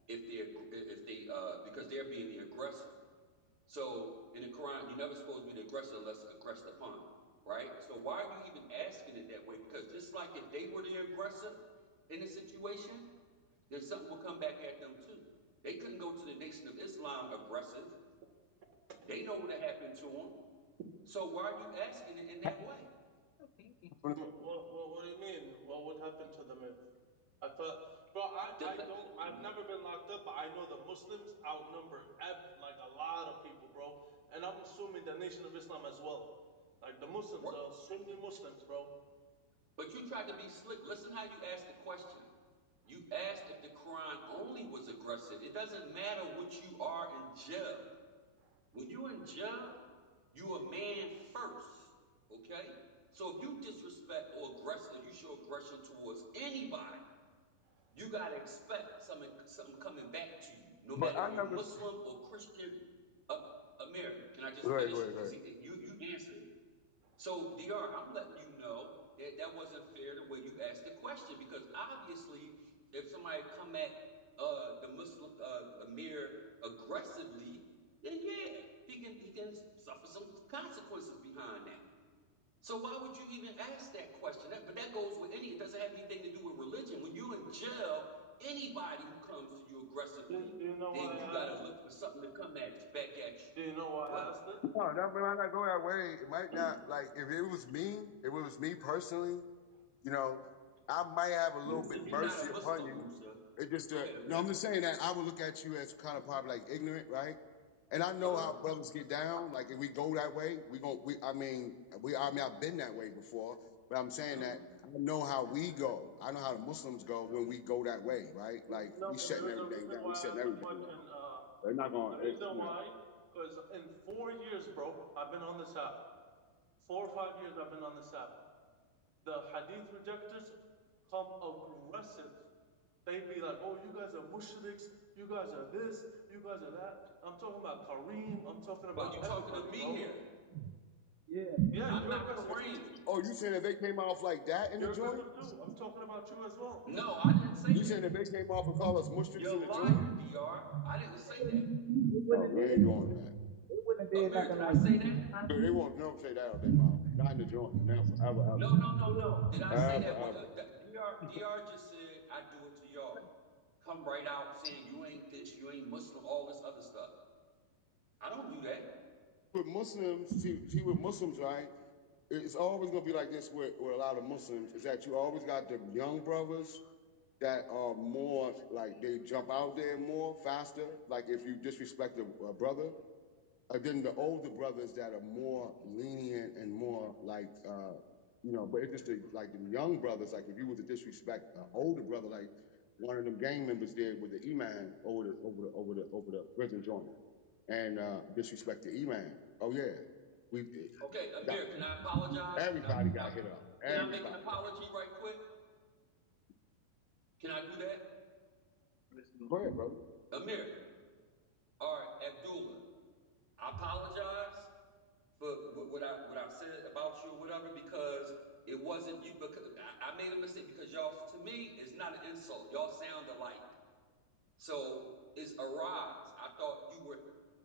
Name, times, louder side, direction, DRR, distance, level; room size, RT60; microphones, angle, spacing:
voice 1, 0.1-2.9 3.7-7.1 7.5-11.6 12.1-13.1 13.7-15.2 15.6-17.9 19.0-20.3 21.1-22.8 28.6-28.7 29.2-29.4 37.4-37.5 39.8-42.3 42.8-47.8 48.7-49.8 50.3-51.9 52.3-52.7 53.1-57.0 57.9-62.8 63.3-63.4 63.8-66.5 67.2-68.9 69.2-73.9 74.4-76.3 76.6-77.6 78.0-81.8 82.6-88.0 88.4-90.5 90.9-93.6 94.1-94.3 101.6-103.4 103.9-104.5 108.2-108.5 114.3-114.5 119.3-119.5 139.0-140.2 141.9-143.0 146.9-147.9 149.3-151.6 154.1-155.2 158.6-163.2 163.8-167.1 168.2-168.9 201.0-203.3 203.9-205.4 207.4-208.0 210.3-210.7 211.8-212.8 213.6-214.7 215.4-218.3 218.7-223.6 224.6-225.1 225.4-227.2, right 3 dB, 35° right, 2 dB, 3.5 m, -44 dB
voice 2, 23.4-23.7 24.0-24.2 61.0-61.6 64.6-65.4 94.7-99.5 100.0-100.4 100.9-103.1 103.6-107.4 107.9-113.6 113.9-121.0 121.6-122.8 143.1-145.2 147.7-150.0 152.3-153.2 155.3-158.6 159.7-160.5 161.2-161.3 169.5-171.7 172.3-176.8 177.4-182.9 183.7-188.0 188.4-192.5 193.0-197.1 197.7-199.4 199.6-200.0 200.5-201.0 201.5-201.6 202.6-204.4 209.1-210.0, left 11 dB, 85° left, 10 dB, 3.4 m, -38 dB
voice 3, 24.2-26.8 27.4-33.9 34.3-36.2 36.8-38.9 90.3-91.5 93.6-94.6 96.5-96.7 118.7-120.4 120.6-121.4 122.1-122.9 123.3-125.9 126.9-128.3 129.3-130.5 131.1-132.3 133.1-134.9 135.2-136.9 137.2-140.0 141.7-142.8 144.8-146.8, right 4 dB, 50° right, 3 dB, 3.6 m, -44 dB
voice 4, 141.3-142.0 145.7-145.8 147.2-147.9 148.6-149.3 149.8-151.0 151.4-153.1 153.4-155.8 156.5-160.1 170.3-170.4 170.7-171.0 202.1-202.4 202.9-203.1 204.0-204.1 209.6-209.8, right 10 dB, 70° right, 7 dB, 2.1 m, -32 dB
26.5 x 25.5 x 7.2 m, 1.6 s
omnidirectional pair, 5.2 m